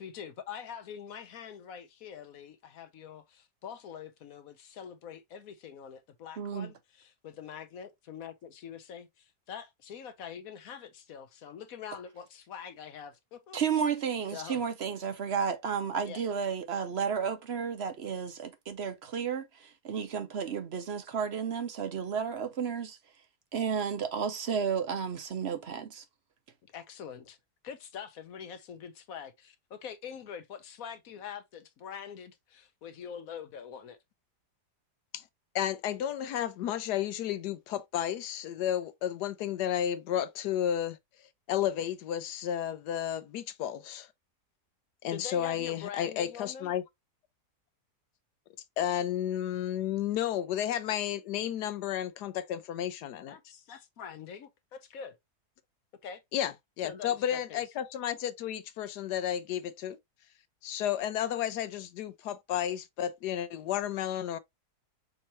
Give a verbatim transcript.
we do. But I have in my hand right here, Lee, I have your bottle opener with Celebrate Everything on it, the black Mm. one with the magnet from Magnets U S A. That, see, look, I even have it still. So I'm looking around at what swag I have. Two more things. Two So, more things. I forgot. Um, I yeah. do a, a letter opener that is a, they're clear, and you can put your business card in them. So I do letter openers and also um, some notepads. Excellent. Good stuff. Everybody has some good swag. Okay, Ingrid, what swag do you have that's branded with your logo on it? And I don't have much. I usually do pop buys. The uh, one thing that I brought to uh, Elevate was uh, the beach balls, and Did so I I, I customized. Uh, no, they had my name, number, and contact information in it. That's that's branding. That's good. Okay. Yeah, yeah. So, so but I, I customized it to each person that I gave it to. So, and otherwise I just do pop buys, but you know, watermelon or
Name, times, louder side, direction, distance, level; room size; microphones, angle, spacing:
voice 1, 0.0-13.6 14.3-14.6 16.0-16.2 26.7-27.4 27.6-34.0 45.1-46.7 53.3-55.2 56.0-56.2 56.8-57.6, left 8 dB, 65° left, 1.1 m, -44 dB
voice 2, 6.4-6.7 13.5-23.0 23.5-26.0, right 7 dB, 55° right, 0.8 m, -32 dB
voice 3, 35.5-41.0 41.5-44.1 45.0-46.8 48.8-53.4 56.3-60.0 60.6-64.4, left 10 dB, 80° left, 1.2 m, -32 dB
6.5 x 2.8 x 2.8 m
omnidirectional pair, 1.8 m